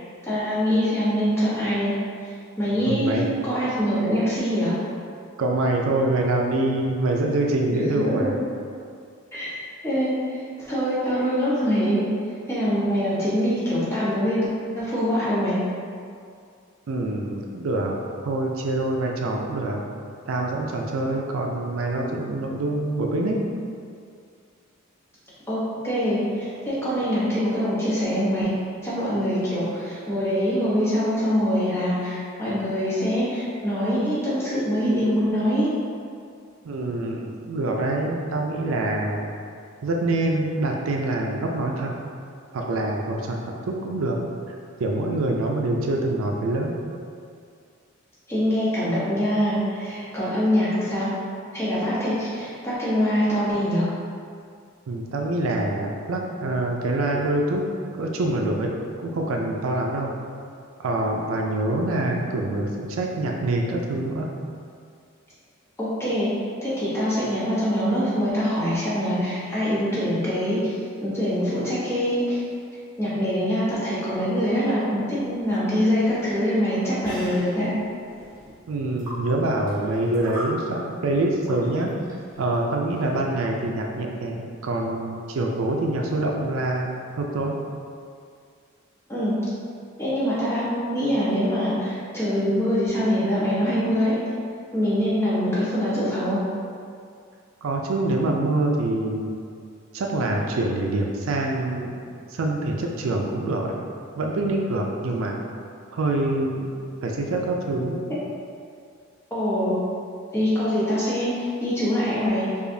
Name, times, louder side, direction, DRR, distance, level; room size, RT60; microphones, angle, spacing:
voice 1, 0.2-1.9 2.6-4.7 8.1-8.3 9.3-12.0 12.5-14.5 14.7-15.6 25.5-25.6 25.8-28.5 28.8-35.7 48.3-51.1 51.5-53.9 65.8-66.3 66.6-72.4 73.0-77.7 89.1-89.3 90.0-94.3 94.7-96.4 109.3-109.8 110.3-112.6, equal, 15° left, -10 dB, 1.0 m, -24 dB
voice 2, 2.9-3.3 5.4-8.4 16.9-18.0 18.2-19.8 20.3-23.4 36.6-39.3 39.8-41.9 42.5-44.2 44.5-46.7 54.9-57.6 58.0-58.7 59.1-60.1 60.8-64.3 78.7-81.9 82.4-86.9 87.2-87.5 97.6-99.4 99.9-101.9 102.3-103.7 104.2-105.3 105.9-106.7 107.0-108.0, right 2 dB, 75° right, 0 dB, 0.4 m, -25 dB
sound 1, 75.4-83.1, equal, 20° right, 1.0 m, -41 dB
4.8 x 2.4 x 2.6 m, 2.3 s
head